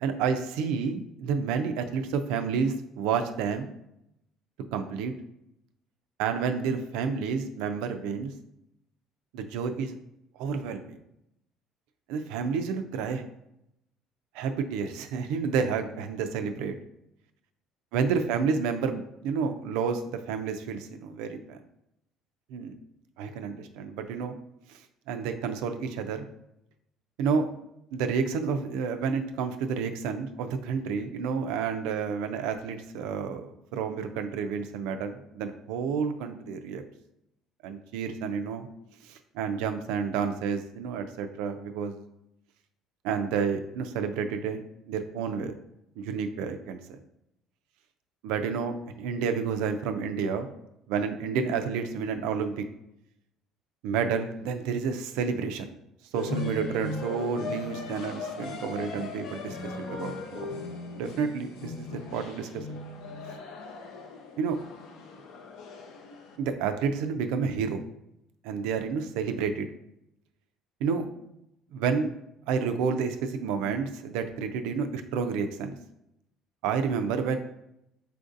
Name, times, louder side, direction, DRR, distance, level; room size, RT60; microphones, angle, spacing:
voice 1, 0.0-3.7 4.7-5.1 6.2-8.3 9.3-9.9 10.4-11.0 12.1-13.2 14.3-16.7 17.9-21.4 22.5-22.7 23.2-24.3 24.7-24.8 25.1-26.3 27.2-27.5 27.9-36.8 37.6-38.7 39.0-42.0 43.0-44.6 44.9-45.5 46.0-46.8 48.2-50.5 50.9-52.6 53.8-55.8 56.1-60.5 60.9-62.6 64.4-64.6 66.4-67.8 68.4-69.7 70.8-71.1 71.7-72.1 72.5-75.8 76.6-77.4, right 6 dB, 85° right, 7 dB, 0.3 m, -30 dB
sound 1, 56.1-66.4, left 3 dB, 75° left, 0.5 m, -38 dB
4.5 x 2.5 x 2.5 m, 0.82 s
cardioid pair, 110°, 0 cm